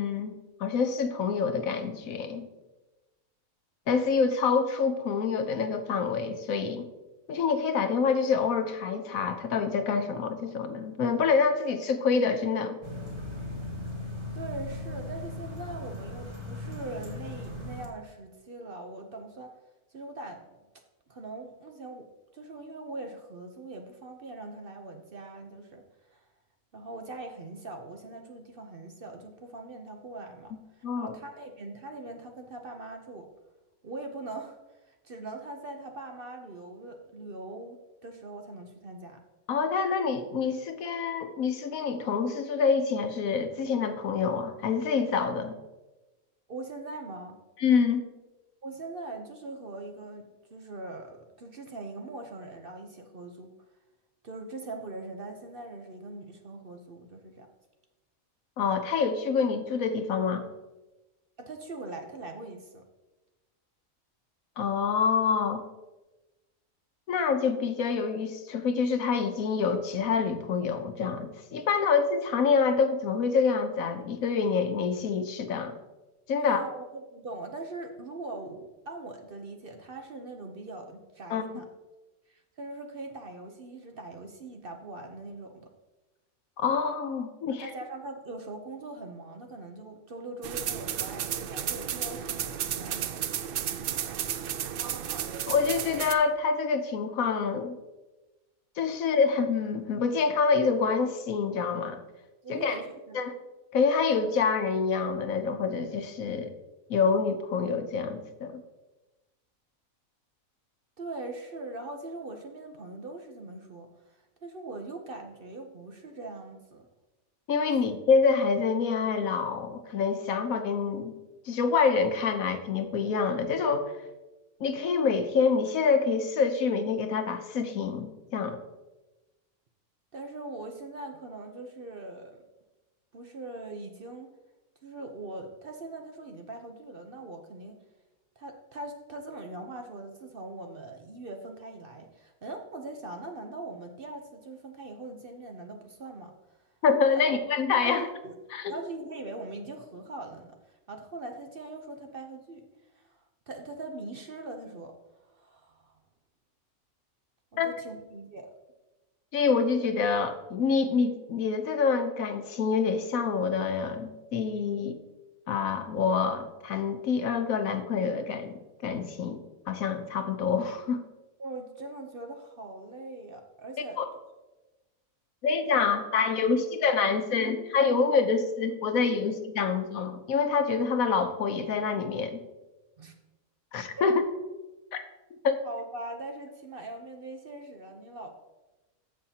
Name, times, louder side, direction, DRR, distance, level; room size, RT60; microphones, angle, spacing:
voice 1, 0.0-2.5 3.9-6.9 7.3-12.8 30.8-31.1 39.5-45.6 47.6-48.1 58.6-60.4 64.6-65.6 67.1-75.8 76.3-76.6 81.3-81.4 86.6-87.7 95.5-97.8 98.8-102.0 102.5-102.8 103.1-103.3 103.7-106.5 106.9-108.6 117.5-121.1 121.5-123.9 124.6-128.6 146.8-148.0 148.5-148.8 157.6-157.7 159.3-165.0 165.5-171.0 174.0-174.1 175.4-182.4 183.7-184.2 184.9-185.0 185.4-185.6, left 5 dB, 75° left, 8 dB, 1.2 m, -26 dB
sound 1, 12.8-17.9, left 2 dB, 20° right, 1.4 m, -38 dB
voice 2, 14.3-19.5 19.9-20.5 21.1-22.1 22.3-25.8 26.1-26.3 26.7-33.3 33.8-34.6 34.8-39.2 46.5-47.4 48.6-53.5 54.2-57.5 61.4-62.8 76.3-81.7 82.3-85.7 87.6-93.2 102.4-103.2 111.0-116.9 130.1-132.5 133.1-134.3 134.8-137.8 138.4-146.3 147.3-147.4 147.8-148.3 148.7-152.7 152.9-155.9 157.5-158.5 171.4-174.0 183.0-183.2 184.0-184.1 185.6-188.3, right 2 dB, 50° right, 4 dB, 0.8 m, -41 dB
sound 2, 90.4-96.1, right 9 dB, 75° right, 0.5 m, -33 dB
15.0 x 5.7 x 2.8 m, 1.1 s
omnidirectional pair, 1.5 m